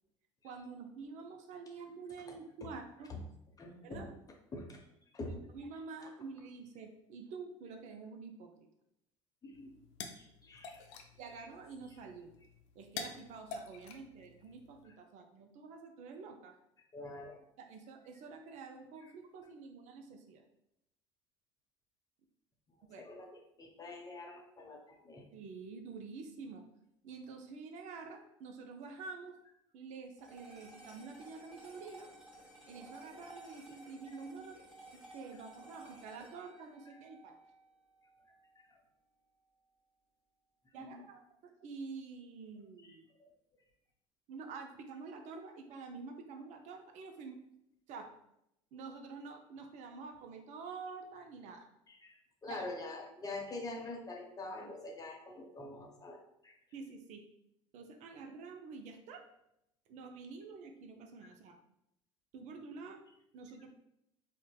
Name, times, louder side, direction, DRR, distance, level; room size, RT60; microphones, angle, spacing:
voice 1, 0.4-3.1 3.8-4.1 5.2-8.7 11.2-12.4 12.7-16.6 17.6-20.4 22.9-23.1 25.3-26.7 27.0-29.4 29.7-32.1 32.7-34.6 35.1-37.4 40.7-43.1 44.3-47.4 47.9-48.2 48.7-51.7 52.4-52.6 56.7-57.2 57.7-59.3 59.9-61.6 62.3-63.0 63.3-63.7, right 4 dB, 50° right, 5 dB, 0.4 m, -48 dB
voice 2, 3.6-4.0 4.5-4.8 5.1-5.3 9.4-9.7 10.1-10.8 16.9-17.4 23.0-23.3 23.6-25.2 38.7-38.8 40.8-41.0 42.8-42.9 43.2-43.3 52.0-52.2 52.4-56.5, left 2 dB, 25° left, 1 dB, 0.7 m, -45 dB
sound 1, 9.5-14.8, left 5 dB, 70° left, 0.4 m, -49 dB
sound 2, 30.2-38.7, right 2 dB, 5° right, 1.2 m, -55 dB
3.8 x 2.1 x 2.2 m, 0.81 s
hypercardioid pair, 70°, 16 cm